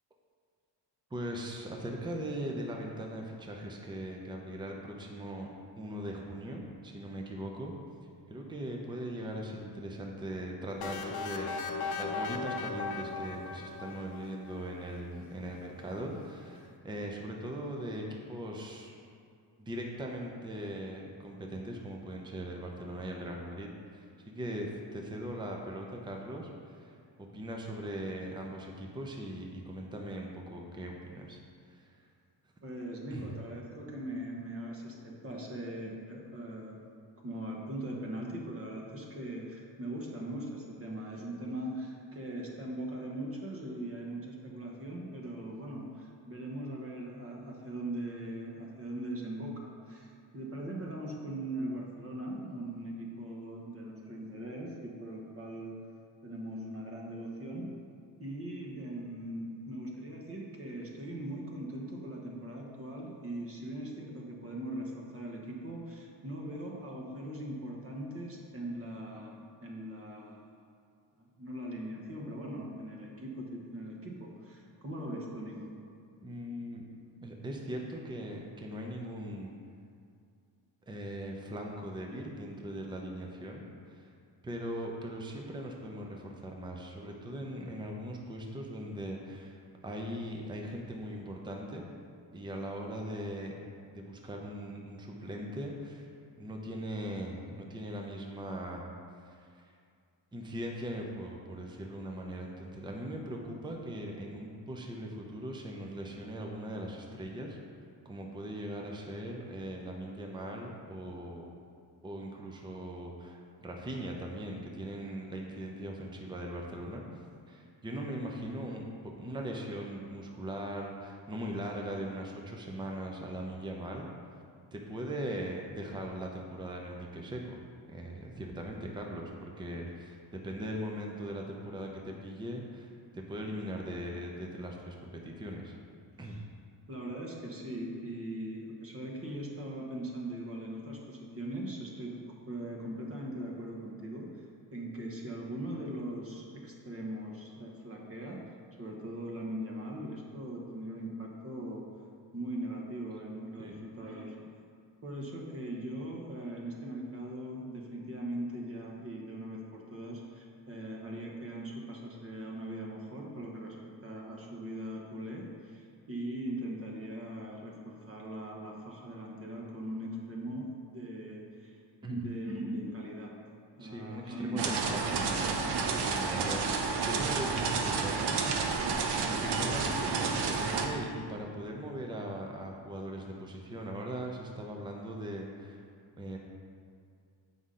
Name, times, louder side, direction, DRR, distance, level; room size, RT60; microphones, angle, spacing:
voice 1, 1.1-5.5 5.8-7.7 8.3-18.9 19.6-26.9 27.2-31.4 31.7-31.9 33.1-33.3 76.2-76.8 77.2-79.5 80.9-84.1 84.4-91.8 92.3-93.6 93.9-96.1 96.4-98.8 99.2-99.7 100.3-107.6 108.0-111.5 112.0-117.0 117.5-124.1 124.7-127.6 127.9-135.8 136.2-136.4 153.6-153.7 172.0-172.2 173.8-175.5 176.0-185.8 186.2-186.4, right 1 dB, 10° right, 0 dB, 0.6 m, -40 dB
sound 1, 10.8-14.6, left 4 dB, 60° left, 0.7 m, -37 dB
voice 2, 32.6-36.8 37.2-55.8 56.2-57.7 58.2-70.6 71.2-75.7 136.2-136.4 136.9-148.4 148.8-151.9 152.3-154.5 155.0-171.8 172.1-173.4 173.7-174.6, right 1 dB, 35° right, -1 dB, 1.1 m, -40 dB
sound 2, 174.6-180.9, right 4 dB, 70° right, 0.8 m, -30 dB
7.9 x 5.5 x 3.8 m, 2.3 s
cardioid pair, 150°, 42 cm